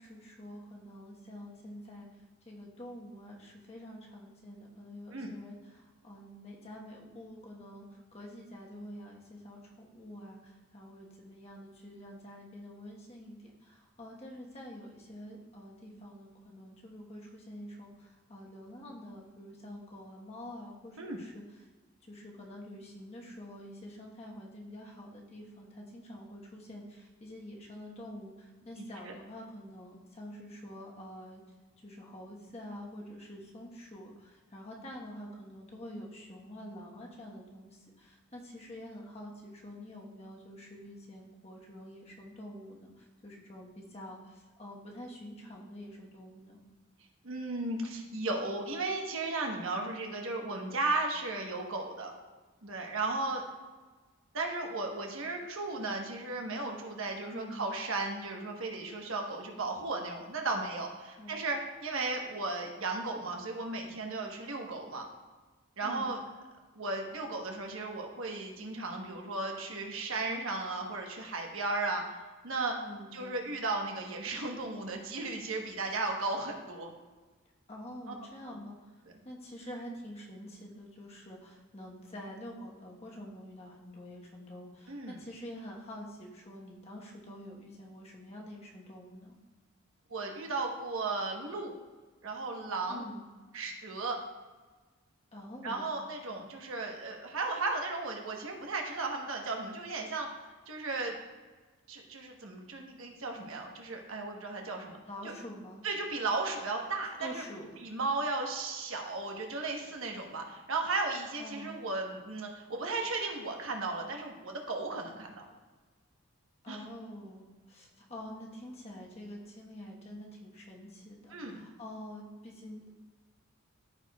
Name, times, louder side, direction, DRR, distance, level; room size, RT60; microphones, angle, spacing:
voice 1, 0.0-21.6 22.0-31.4 31.8-46.6 57.3-57.6 61.2-61.4 65.8-66.1 72.8-73.4 77.7-78.9 79.2-89.4 92.9-93.2 95.3-95.9 105.1-105.8 107.2-107.8 111.4-111.8 116.6-122.9, equal, 30° left, -2 dB, 1.1 m, -47 dB
voice 2, 28.8-29.1 47.2-52.1 52.6-53.4 54.3-65.1 65.8-66.2 66.7-72.0 72.4-72.8 73.1-76.9 78.1-78.2 78.4-78.5 84.9-85.1 90.1-91.7 92.2-93.0 93.5-94.2 95.6-100.3 100.7-101.1 101.9-105.0 105.2-105.3 105.8-107.4 107.8-115.5 116.7-116.8 121.3-121.6, right 3 dB, 75° right, 2 dB, 1.1 m, -35 dB
13.5 x 4.7 x 2.3 m, 1.3 s
head